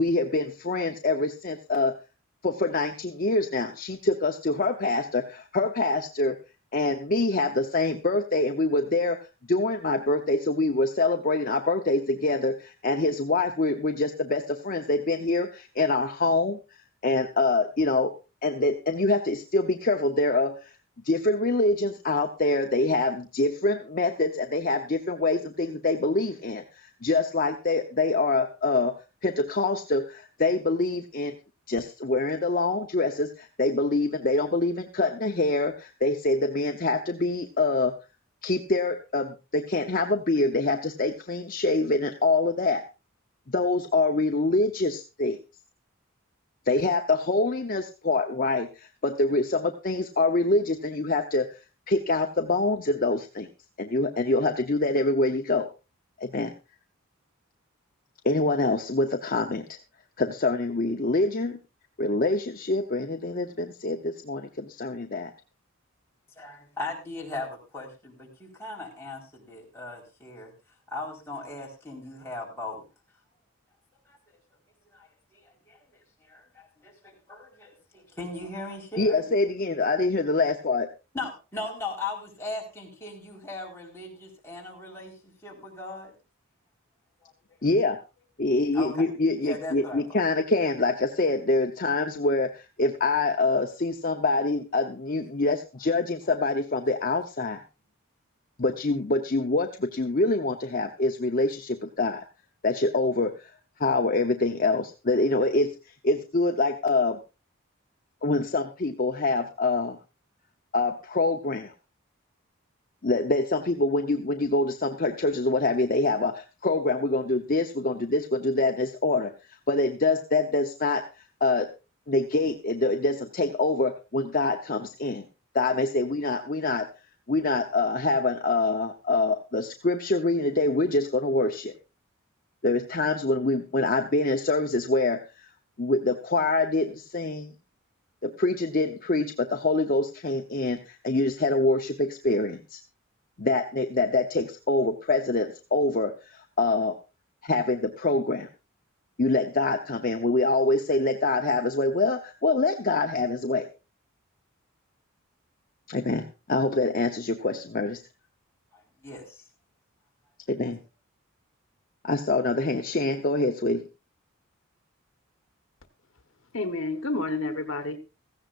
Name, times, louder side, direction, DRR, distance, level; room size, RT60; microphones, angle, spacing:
voice 1, 0.0-1.9 2.4-6.4 6.7-9.2 9.5-16.6 17.0-18.1 18.4-20.7 21.0-28.9 29.2-31.3 31.7-37.9 38.4-42.8 43.5-45.4 46.7-51.6 51.9-53.5 53.8-55.7 56.2-56.5 58.2-59.8 60.2-61.6 62.0-65.3 79.0-80.9 87.6-88.0 88.4-97.6 98.6-102.2 102.6-103.3 103.8-105.7 106.0-107.2 108.2-110.0 110.7-111.7 113.0-119.3 119.7-121.1 121.4-121.7 122.1-125.2 125.5-126.9 127.3-131.7 132.6-135.5 135.8-137.5 138.2-142.8 143.4-147.0 147.4-148.5 149.2-153.7 155.9-158.0 160.5-160.8 162.0-163.8, left 2 dB, 45° left, 4 dB, 0.9 m, -25 dB
voice 2, 66.4-70.5 70.9-72.8 74.1-74.4 74.9-75.8 76.2-79.3 81.1-86.1 87.5-87.6 88.7-89.1 89.4-90.2 158.7-159.4, left 2 dB, 10° left, -3 dB, 4.5 m, -38 dB
voice 3, 166.5-168.0, left 2 dB, 70° left, 8 dB, 1.3 m, -29 dB
16.5 x 15.0 x 2.5 m, 0.29 s
head